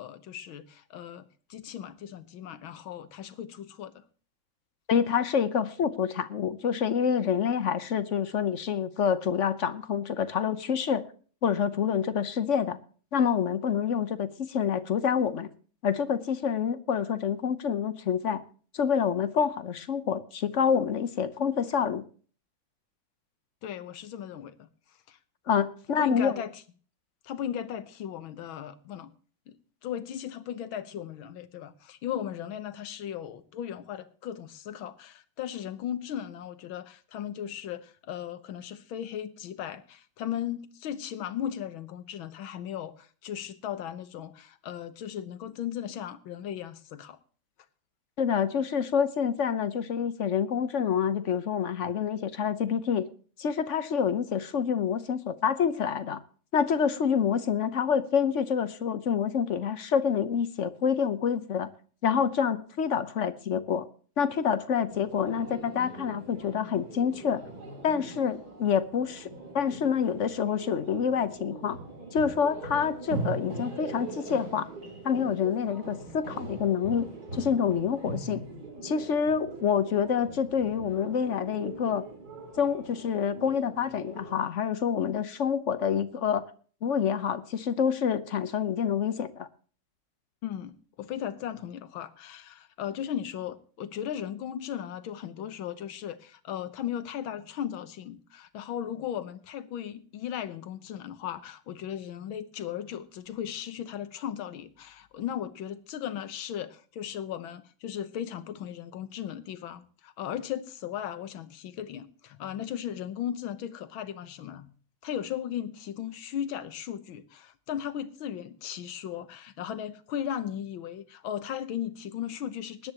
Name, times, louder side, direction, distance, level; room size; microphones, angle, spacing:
voice 1, 0.0-4.0 23.6-24.7 25.1-25.2 25.9-26.6 27.2-29.1 29.5-47.2 51.8-51.9 90.4-114.8 115.0-122.9, left 10 dB, 90° left, 1.8 m, -37 dB
voice 2, 4.9-11.1 11.4-12.8 13.1-15.5 15.8-18.4 18.7-22.0 25.5-26.3 48.2-53.1 53.4-56.2 56.5-61.7 62.0-63.9 64.2-67.4 67.8-71.8 72.1-74.7 75.0-77.1 77.3-78.4 78.8-82.0 82.6-86.4 86.8-89.5, left 7 dB, 55° left, 0.9 m, -27 dB
sound 1, 64.9-84.4, right 3 dB, 50° right, 4.2 m, -41 dB
20.5 x 10.5 x 2.9 m
omnidirectional pair, 2.1 m